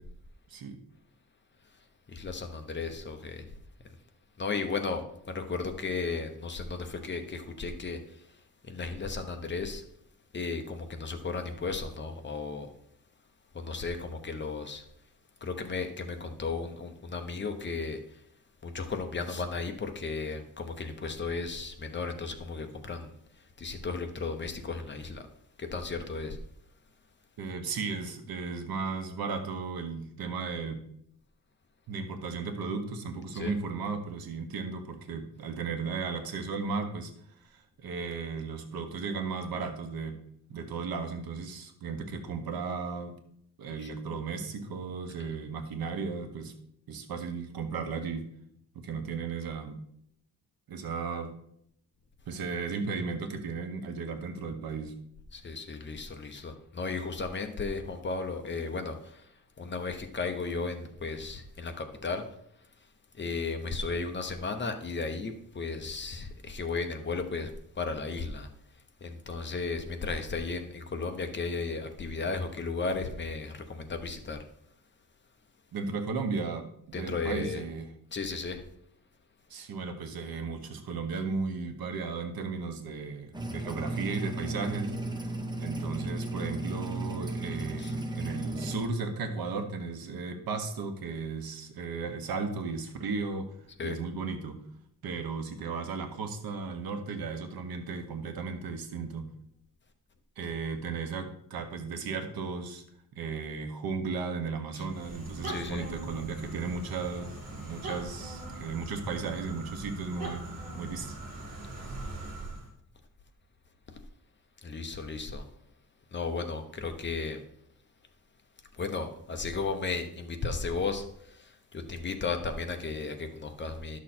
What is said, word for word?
Sí. Isla San Andrés, ok. No, y bueno, me recuerdo que, no sé en dónde fue que, que escuché que en las Islas San Andrés eh, como que no se cobran impuestos, ¿no? O, o no sé, como que los... Creo que me, que me contó un, un- un amigo que muchos colombianos van ahí porque como que el impuesto es menor, entonces como que compran distintos electrodomésticos en la isla. ¿Qué tan cierto es? Eh, sí, es, es más barato el tema de, de importación de productos, tampoco estoy muy Sí, informado, pero sí entiendo porque al tener eh, al acceso al mar, pues eh, los productos llegan más baratos de, de todos lados, entonces gente que compra electrodomésticos, eh, maquinaria, pues es fácil comprarla allí, porque no tienen esa, esa, pues, ese impedimento que tienen al llegar dentro del país. sí, sí, listo, listo. No, y justamente, Juan Pablo, eh, bueno, una vez que caigo yo en, pues, en la capital, eh, me estoy ahí una semana y de ahí pues es que voy en el vuelo pues para la isla. Entonces, mientras esté ahí en, en Colombia, ¿qué hay actividades o qué lugares me recomiendas visitar? Dentro de Colombia, Dentro del país, de... eh, Sí, sí, sí. sí, bueno, pues eh, muchos. Colombia es muy variado en términos de, de geografía y de paisajes. Entonces, por ejemplo, eh, en el sur, cerca de Ecuador, tenés eh, Pasto, que es, eh, es alto y es frío Sí, y es muy bonito. Pero si te vas a la costa, al norte, ya es otro ambiente completamente distinto. Eh, tenés acá pues desiertos, eh, jungla en el Amazonas, entonces eso sí, es sí. bonito de Colombia que tiene mucha, muchas, eh, muchos paisajes y muchos sitios muy, muy distintos. Listo, listo. No, bueno, creo que... Bueno, así como me invitaste vos, yo te invito a- también a que, a que conozcas mi,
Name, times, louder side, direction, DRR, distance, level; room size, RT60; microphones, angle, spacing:
voice 1, 2.1-3.4 4.4-8.0 8.6-9.8 10.3-12.7 13.5-14.8 15.4-18.0 18.6-23.1 23.6-25.2 25.6-26.4 33.3-33.5 43.8-43.9 45.2-45.3 55.3-59.3 59.6-62.2 63.1-68.5 69.0-74.4 76.9-77.6 78.1-78.6 87.8-87.9 93.8-94.0 105.4-105.8 114.6-115.4 116.1-117.4 118.7-124.0, left 4 dB, 30° left, 6 dB, 0.8 m, -35 dB
voice 2, 27.4-30.8 31.9-37.1 37.4-40.2 40.5-43.1 43.6-46.5 46.9-48.2 48.7-49.8 50.7-51.3 52.3-54.9 75.7-77.9 79.5-84.9 85.6-93.5 93.8-94.6 95.0-99.3 100.4-102.8 103.1-111.2, right 4 dB, 80° right, 6 dB, 1.2 m, -35 dB
sound 1, 83.3-88.9, right 2 dB, 10° right, 0.7 m, -35 dB
Tokeh on a quiet beach, 104.8-112.7, right 2 dB, 45° right, 2.6 m, -41 dB
11.5 x 6.3 x 4.3 m, 0.72 s
wide cardioid pair, 170°, 35 cm